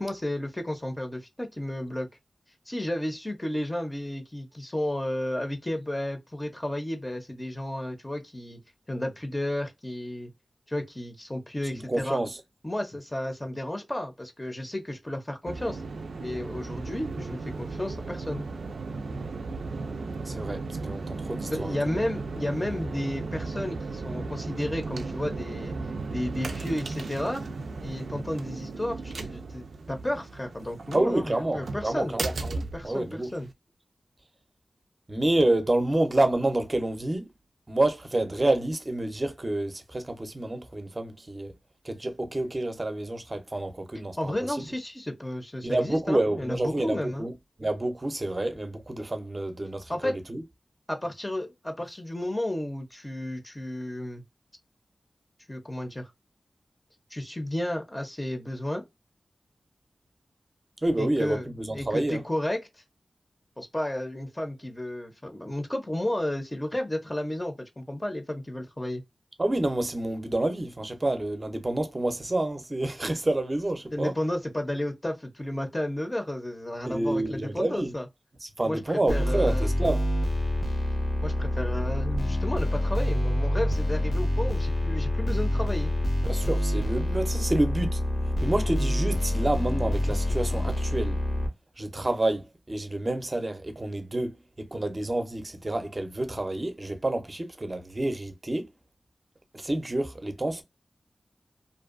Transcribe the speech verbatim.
Moi, c'est le fait qu'on soit en période de fitna qui me bloque. Si j'avais su que les gens avaient- qui, qui sont euh, avec qui elle elle pourrait travailler, ben, c'est des gens, euh, tu vois, qui, qui ont de la pudeur, qui, tu vois, qui, qui sont pieux, C'est de et cetera. confiance. Moi, ça, ça, ça me dérange pas parce que je sais que je peux leur faire confiance. Mais aujourd'hui, je ne fais confiance à personne. C'est vrai, parce qu'on entend trop Il d'histoires. y a même, il y a même des personnes qui sont considérées comme, tu vois, des, des, des pieux, et cetera. Et t'entends des histoires, tu te- t'as peur, frère. Donc Ah oui, oui, moi, clairement. Clairement, personne, clairement, clairement. Ah ouais, personne, de ouf. personne. Mais euh, dans le monde là maintenant dans lequel on vit, moi je préfère être réaliste et me dire que c'est presque impossible maintenant de trouver une femme qui, euh, qui va te dire ok ok je reste à la maison, je travaille. Enfin non, quoique non, c'est En pas vrai, non, impossible. si, si, c'est peu- ça, Il ça y en a existe, beaucoup, ouais, hein. Il y en moi a j'avoue il y en beaucoup a même, hein. beaucoup. Il y en a beaucoup, c'est vrai, même beaucoup de femmes de, no- de notre En école et fait, tout. à partir, à partir du moment où tu, tu, tu, comment dire, tu subviens à ses besoins Oui bah et oui, elle voit plus que, besoin de et que travailler, t'es hein. correct, je pense pas à une femme qui veut, enfin, bah, en tout cas, pour moi, euh, c'est le rêve d'être à la maison, en fait. Je comprends pas les femmes qui veulent travailler. Ah oui, non, moi c'est mon but dans la vie. Enfin, je sais pas, le- l'indépendance pour moi c'est ça, hein, c'est rester à la maison, je sais pas. L'indépendance, c'est pas d'aller au taf tous les matins à neuf heures, ça n'a rien à voir avec Et jamais de la l'indépendance, vie. ça. C'est pas Moi, je indépendant, au préfère, contraire, t'es euh, esclave. moi, je préfère euh, justement ne pas travailler. Mon, mon rêve, c'est d'arriver au point où j'ai plus, j'ai plus besoin de travailler. Bien sûr, c'est le, mais ça, c'est le but. Mais moi, je te dis juste, si là, maintenant, avec la situation actuelle, je travaille et j'ai le même salaire et qu'on est deux et qu'on a des envies, et cetera, et qu'elle veut travailler, je vais pas l'empêcher parce que la vérité, c'est dur. Les temps sont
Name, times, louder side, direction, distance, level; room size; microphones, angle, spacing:
voice 1, 0.0-2.1 2.7-8.6 8.9-10.3 10.7-12.2 12.6-15.8 16.2-18.4 21.5-25.8 26.1-27.4 27.8-32.2 32.7-33.5 44.2-47.3 49.9-50.1 50.9-54.2 55.5-56.1 57.1-58.8 61.0-61.5 61.7-62.6 63.6-69.0 73.9-78.1 78.6-79.7 81.2-85.9, left 1 dB, 25° left, 0.6 m, -32 dB
voice 2, 11.9-12.4 20.3-22.0 30.9-33.3 35.1-37.3 37.7-41.5 41.8-44.3 45.6-47.3 47.6-50.4 60.8-62.2 69.4-74.1 76.8-77.9 78.6-80.1 86.2-88.0 88.4-91.2 91.8-98.7 99.5-100.6, right 1 dB, 35° right, 0.5 m, -28 dB
heavy door open close outside to inside, 15.5-33.5, right 3 dB, 85° right, 0.3 m, -36 dB
sound 1, 79.1-91.5, left 1 dB, 80° left, 1.0 m, -26 dB
2.5 x 2.2 x 2.4 m
wide cardioid pair, 60°, 0 cm